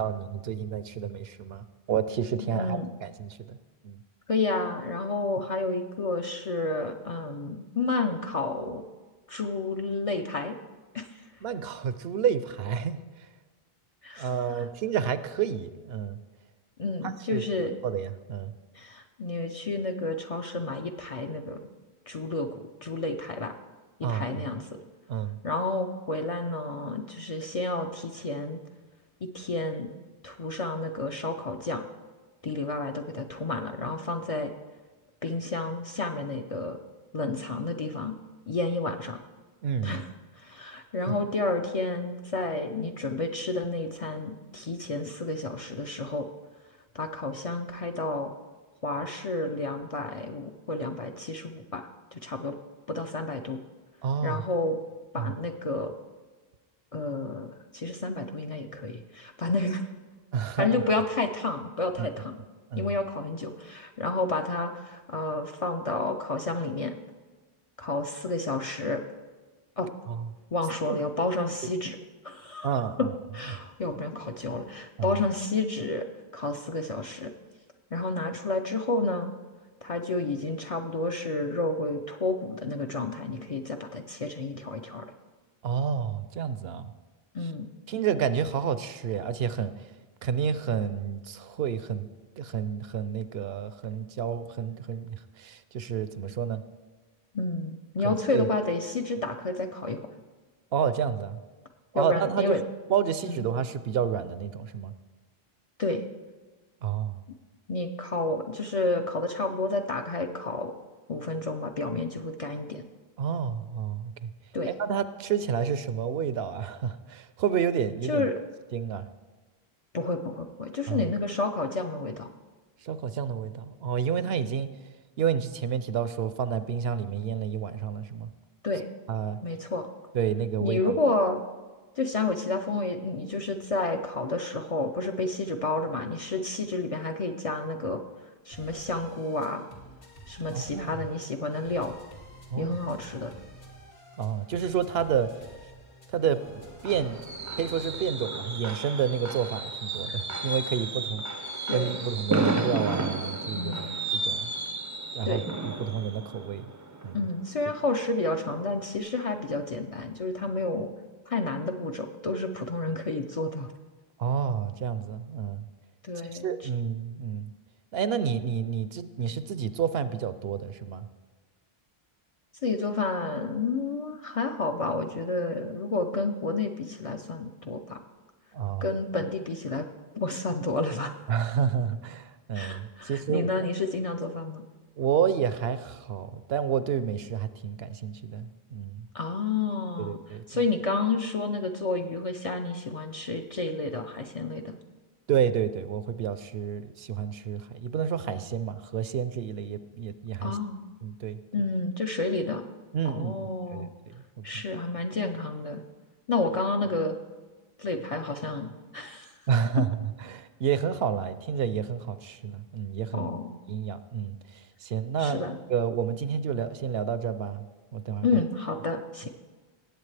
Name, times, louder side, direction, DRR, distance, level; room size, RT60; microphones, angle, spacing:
voice 1, 0.0-3.6 3.8-4.0 11.4-13.0 14.2-16.2 17.3-17.5 17.8-18.5 24.0-24.4 25.1-25.4 39.6-40.0 54.0-54.4 55.2-55.3 60.3-60.8 62.0-62.1 62.7-62.9 70.1-70.3 70.9-71.0 72.6-73.1 75.0-75.2 85.6-86.9 87.9-89.7 90.2-92.1 92.4-96.6 98.0-98.5 100.7-101.4 101.9-102.6 102.9-104.9 106.8-107.2 113.2-114.3 114.8-118.3 118.7-119.1 120.9-121.1 122.8-124.7 125.2-128.3 129.1-129.4 130.1-130.9 140.5-141.0 142.5-142.8 144.2-145.3 146.1-147.2 147.6-151.2 151.7-154.5 155.1-156.7 157.0-157.2 164.2-165.7 166.3-167.5 167.9-171.1 178.5-179.0 181.3-183.7 185.0-189.1 190.0-190.4 195.3-200.6 201.0-201.4 202.9-204.5 209.5-213.3 213.7-215.4 215.7-217.6 217.9-218.4, right 8 dB, 75° right, 13 dB, 0.8 m, -30 dB
voice 2, 2.4-2.9 4.3-8.9 9.3-10.6 10.9-11.1 14.0-14.6 16.8-17.7 18.7-21.6 22.1-22.5 22.8-23.5 24.1-24.7 25.4-28.6 29.2-29.9 30.2-31.8 32.4-34.5 35.2-36.8 37.1-38.2 38.5-39.2 39.8-40.1 40.4-46.3 46.9-48.3 48.8-52.5 52.9-53.6 54.2-54.8 55.1-55.9 56.9-59.9 60.6-62.5 62.8-66.9 67.8-69.0 69.8-69.9 70.5-72.0 72.2-72.7 73.0-73.1 73.3-76.1 76.3-77.3 77.9-79.3 79.8-85.1 87.3-87.7 97.3-100.0 101.9-102.6 103.2-103.4 105.8-106.0 107.7-110.7 111.1-112.8 114.5-114.7 118.1-118.3 119.9-122.3 128.6-128.8 129.4-129.9 130.6-131.4 132.0-138.0 138.5-139.6 140.3-141.9 142.6-143.3 150.1-150.2 151.7-152.1 153.5-154.0 155.3-155.5 157.1-160.9 161.3-163.7 166.0-166.7 172.6-178.0 178.8-179.9 180.1-181.2 182.5-184.7 189.1-190.2 190.5-194.8 200.4-200.8 201.5-202.6 203.0-203.9 204.4-205.8 206.3-207.1 207.8-209.3 213.1-213.6 215.2-215.6 218.2-219.3, left 3 dB, 45° left, 5 dB, 0.5 m, -30 dB
Hes Coming, 138.5-148.1, right 1 dB, 80° left, 1.9 m, -50 dB
Fireworks, 146.2-157.9 158.3-158.6 158.8-158.9, right 3 dB, 30° right, 0.3 m, -33 dB
18.0 x 7.9 x 3.3 m, 1.3 s
omnidirectional pair, 1.0 m